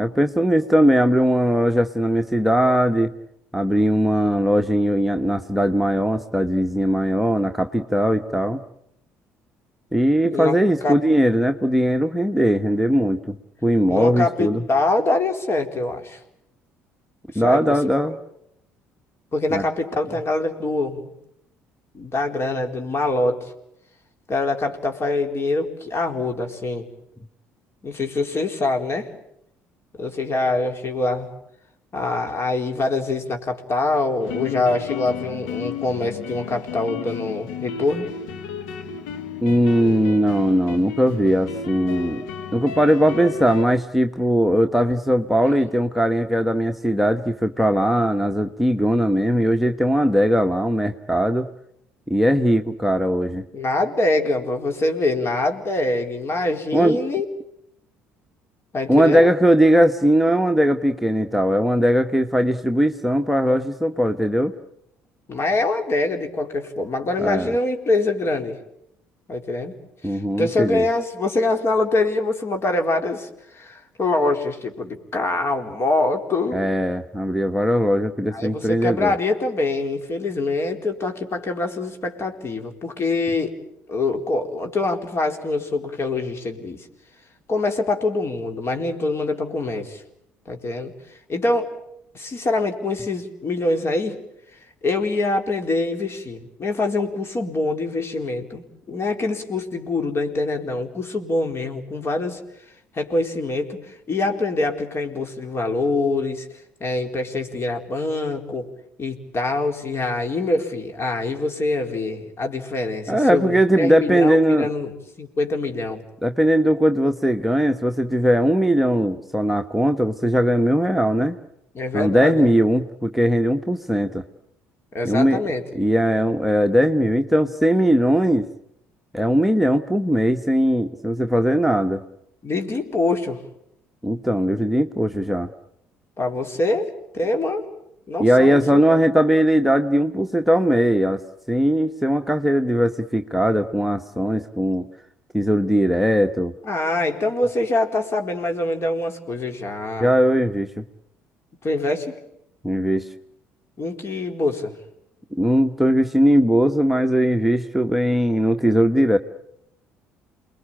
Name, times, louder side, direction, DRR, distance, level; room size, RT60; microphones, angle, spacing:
voice 1, 0.0-3.1 3.5-8.6 9.9-13.4 13.6-14.6 17.3-18.1 19.5-19.6 39.4-42.2 42.5-51.5 52.1-53.4 56.7-57.0 58.9-64.5 67.2-67.5 70.0-70.9 76.5-79.1 113.1-114.7 116.2-121.4 121.9-124.2 125.0-125.4 125.7-128.5 129.1-132.0 134.0-135.5 138.2-141.2 141.5-144.9 145.3-146.5 150.0-150.8 152.6-153.1 155.3-159.2, equal, ahead, 5 dB, 1.4 m, -19 dB
voice 2, 13.9-16.2 17.3-18.1 19.3-21.1 21.9-23.5 24.3-26.9 27.8-29.1 29.9-31.3 31.9-38.1 53.5-57.2 58.7-59.3 65.3-68.6 69.3-69.7 70.1-76.6 78.3-83.5 83.9-86.9 87.5-90.0 90.5-90.9 91.3-91.7 92.1-94.2 94.8-102.4 102.9-106.5 106.8-108.7 109.0-114.9 115.2-116.0 121.7-122.4 124.9-125.6 132.4-133.4 136.2-137.6 138.1-138.8 146.6-150.1 151.6-152.2 153.8-154.8, left 2 dB, 40° left, 6 dB, 4.3 m, -24 dB
sound 1, 34.2-43.6, left 6 dB, 75° left, 1.9 m, -33 dB
29.0 x 21.5 x 8.9 m, 0.77 s
hypercardioid pair, 60°, 6 cm